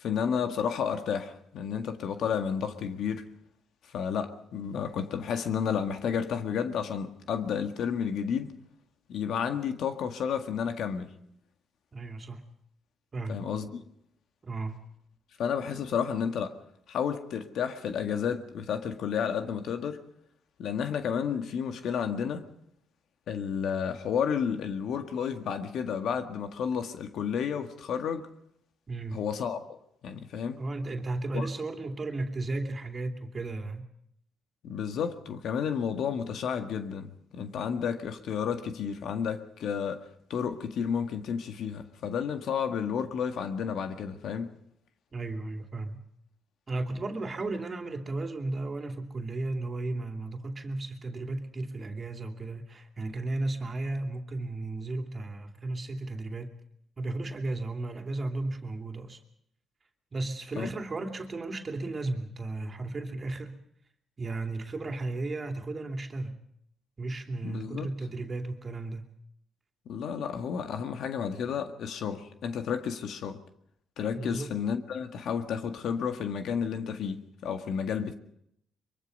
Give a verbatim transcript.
في ان انا بصراحة ارتاح، لان انت بتبقى طالع من ضغط كبير. فلا ب- كنت بحس ان انا لا محتاج ارتاح بجد عشان ابدأ الترم الجديد يبقى عندي طاقة وشغف ان انا اكمل. ايوه صح، فاهم فاهم. قصدي؟ اه. فانا بحس بصراحة ان انت لا حاول ترتاح في الاجازات بتاعة الكلية على قد ما تقدر، لان احنا كمان في مشكلة عندنا. الحوار الورك لايف بعد كده بعد ما تخلص الكلية وتتخرج امم. هو صعب، يعني فاهم. اه، انت انت هتبقى لسه برضه مضطر انك تذاكر حاجات وكده. بالظبط، وكمان الموضوع متشعب جدا. انت عندك اختيارات كتير، عندك آه، طرق كتير ممكن تمشي فيها، فده اللي مصعب الورك لايف عندنا بعد كده، فاهم. ايوه ايوه فاهم. انا كنت برضه بحاول ان انا اعمل التوازن ده وانا في الكليه، ان هو ايه، ما ما ضغطش نفسي في تدريبات كتير في الاجازه وكده. يعني كان ليا ناس معايا ممكن ينزلوا بتاع خمس ست تدريبات، ما بياخدوش اجازه، هم الاجازه عندهم مش موجوده اصلا. بس في الاخر الحوار اكتشفت ملوش تلاتين لازمه. انت حرفيا في الاخر يعني الخبره الحقيقيه هتاخدها لما تشتغل، مش من كتر بالظبط. التدريبات والكلام ده. لا لا، هو اهم حاجة بعد كده الشغل، انت تركز في الشغل، تركز في بالظبط. ان انت تحاول تاخد خبرة في المكان اللي انت فيه او في المجال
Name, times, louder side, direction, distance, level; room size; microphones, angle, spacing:
voice 1, 0.0-3.3 3.9-8.5 9.1-11.1 13.3-13.9 15.4-16.5 16.9-20.0 20.6-22.5 23.3-28.3 29.1-29.8 30.0-30.6 31.3-31.5 34.6-40.0 40.3-44.5 60.6-60.7 67.4-67.9 69.9-73.4 74.0-78.1, left 7 dB, 70° left, 1.8 m, -31 dB
voice 2, 11.9-12.4 13.1-13.4 14.4-14.8 28.9-29.2 30.6-33.8 45.1-46.0 46.7-56.5 57.0-59.2 60.1-63.6 64.2-66.4 67.0-69.1 74.1-74.5, right 2 dB, 35° right, 2.8 m, -34 dB
23.5 x 23.5 x 5.4 m
cardioid pair, 90°, 0 cm